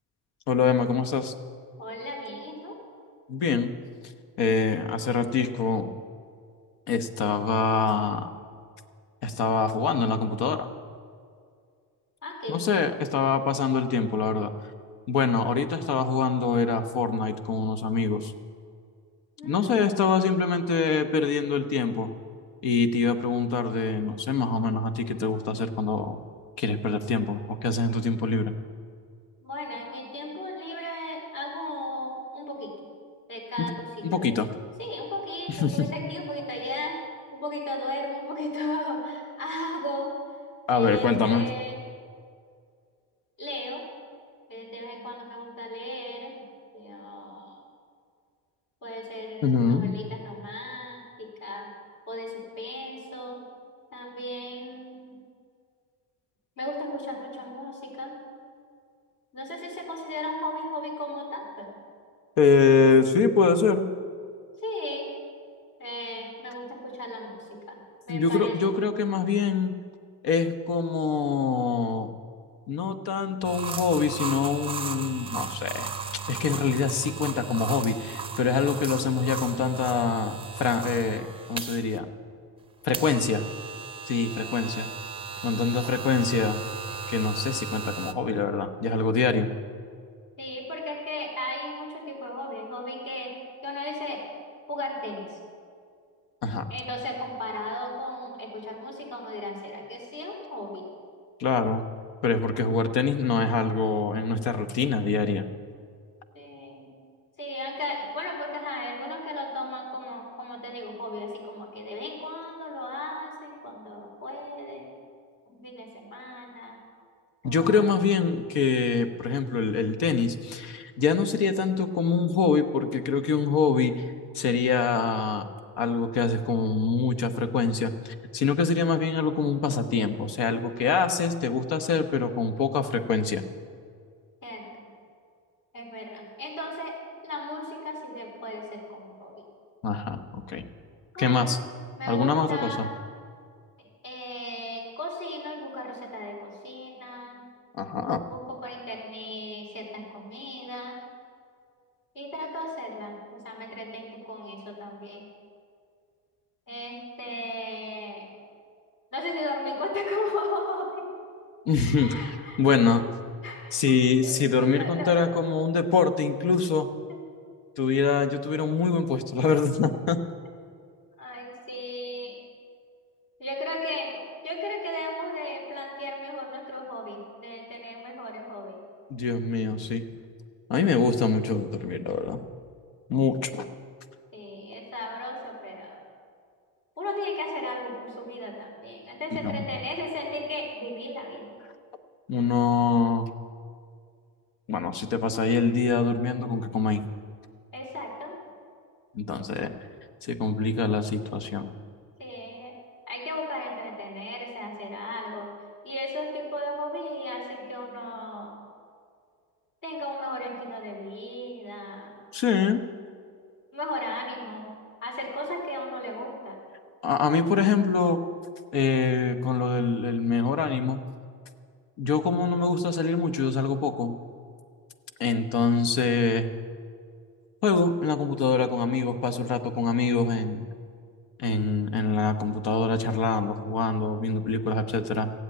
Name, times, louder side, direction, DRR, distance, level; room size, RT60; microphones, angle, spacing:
voice 1, 0.5-1.3 3.3-3.7 4.4-5.9 6.9-8.3 9.2-10.7 12.5-14.5 15.1-18.3 19.4-22.1 22.6-26.2 26.6-28.5 33.6-33.7 34.0-34.5 35.6-35.9 40.7-41.5 49.4-49.9 62.4-63.9 68.1-69.7 70.2-72.1 72.7-75.9 76.3-82.1 82.8-83.4 84.1-84.9 85.4-86.6 87.1-89.5 96.4-96.7 101.4-101.8 102.2-105.5 117.4-124.0 124.3-125.5 125.8-133.4 139.8-140.6 141.2-141.6 142.1-142.9 147.8-148.2 161.7-163.0 163.7-166.9 167.8-170.2 179.1-180.0 180.7-182.5 183.1-183.7 189.4-189.7 192.3-193.3 194.7-197.0 199.1-199.7 200.2-201.7 212.3-212.8 217.0-218.2 218.7-221.0 222.0-224.1 225.2-226.5 227.6-230.6 231.4-235.3, left 5 dB, 75° left, 9 dB, 1.2 m, -25 dB
voice 2, 1.8-2.7 12.2-12.6 19.4-20.2 29.4-32.7 33.3-34.3 34.8-37.0 37.3-40.1 40.7-41.8 43.4-43.8 44.5-46.3 46.7-47.6 48.8-51.7 52.1-53.4 53.9-55.2 56.6-58.2 59.3-61.8 64.6-65.1 65.8-67.8 68.1-68.5 90.4-93.3 93.6-94.2 94.7-95.4 96.7-100.8 106.3-106.9 107.4-114.9 115.5-116.8 117.4-117.9 134.4-134.8 135.7-136.9 137.2-139.4 141.1-141.6 142.0-142.8 143.8-147.5 148.2-151.0 152.1-155.3 156.7-158.3 159.1-161.0 161.8-163.1 163.4-165.2 167.1-167.2 171.2-172.4 173.4-178.8 183.4-183.5 184.3-186.0 187.0-191.5 197.7-198.3 202.2-202.7 203.1-205.5 205.8-208.6 209.8-212.2 213.7-214.7 215.0-216.6, left 1 dB, 50° left, 0 dB, 4.7 m, -35 dB
sound 1, 73.4-82.0 82.9-88.1, right 6 dB, 15° right, 0.5 m, -36 dB
15.5 x 8.1 x 8.9 m, 2.2 s
cardioid pair, 130°, 42 cm